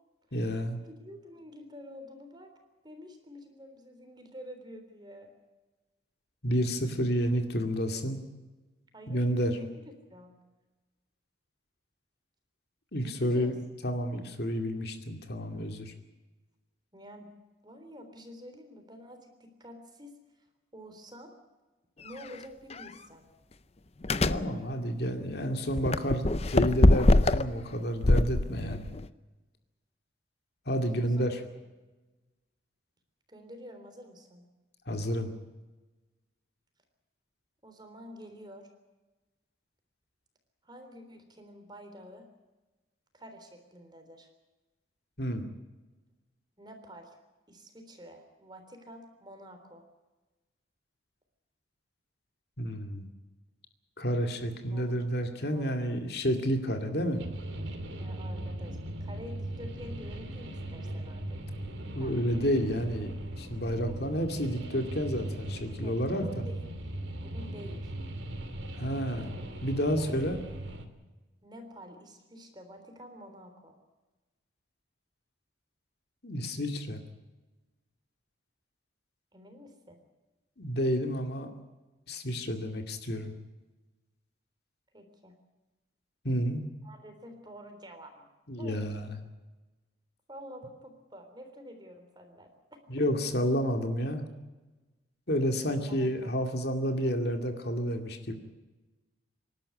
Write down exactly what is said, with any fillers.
Ya Biliyordum İngiltere olduğunu bak. Demiştim içimden bir ses İngiltere diyor diye. bir sıfır yenik durumdasın. Hayır, Gönder. iki biriz şu an. İlk İki soruyu, biriz. tamam, ilk soruyu bilmiştim. Tamam, özür. Yani var ya, bir şey söyleyeyim mi? Ben azıcık dikkatsiz olsam ne olacak bir bilsem. Tamam, hadi gel. En son bakar teyit ederdik. Tamam, o kadar dert etme yani. Hadi gönder. Neyse. Gönderiyorum. Hazır mısın? Hazırım. O zaman geliyor. Hangi ülkenin bayrağı kare şeklindedir? Hmm. Nepal, İsviçre, Vatikan, Monaco. Hmm. Kare Mon şeklindedir derken yani şekli kare değil mi? He arkadaş. Kareyi dikdörtgen gibi öğreteyim istersen artık. Öyle değil yani. Şimdi bayrakların hepsi dikdörtgen zaten şekil He olarak da. bunun de bunun değil. Ha, bir daha söyle. Nepal, İsviçre, Vatikan, Monaco. İsviçre. Emin misin? Değilim ama İsviçre demek istiyorum. Peki. Hı. Maalesef doğru cevap. Ya Salladım tuttu. Nefret ediyorum senden. yok, sallamadım ya. Böyle sanki Tamam. hafızamda bir yerlerde kalıvermiş gibi.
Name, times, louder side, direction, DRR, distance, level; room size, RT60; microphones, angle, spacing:
voice 1, 0.3-0.8 6.4-8.2 9.1-9.6 12.9-15.9 24.3-28.9 30.7-31.4 34.9-35.3 45.2-45.5 52.6-53.1 54.0-57.2 61.9-63.1 63.4-66.3 68.8-70.4 76.2-77.0 80.6-81.5 82.1-83.3 86.2-86.7 88.5-89.2 92.9-94.3 95.3-98.3, equal, 55° left, 5 dB, 2.4 m, -30 dB
voice 2, 0.9-2.5 2.8-5.3 8.9-9.7 10.1-10.4 12.9-13.5 16.9-17.3 17.6-20.5 20.7-21.3 22.0-23.2 30.8-31.4 33.3-34.4 37.6-38.7 40.6-42.3 43.1-44.3 46.6-47.2 47.5-49.8 54.4-55.0 55.5-56.0 58.0-61.4 62.0-62.3 63.9-64.0 65.8-66.8 67.2-67.9 70.0-70.1 71.4-73.8 79.3-80.0 84.9-85.3 86.8-88.3 88.5-88.8 90.3-92.8 95.6-96.3, equal, 20° right, 6 dB, 3.5 m, -48 dB
sound 1, 22.1-22.2 22.7-22.9 24.0-24.5 25.7-27.5 28.0-29.1, left 2 dB, 30° left, 0.6 m, -23 dB
sound 2, 57.2-70.9, right 1 dB, 70° right, 2.7 m, -38 dB
27.0 x 12.0 x 9.8 m, 1.2 s
head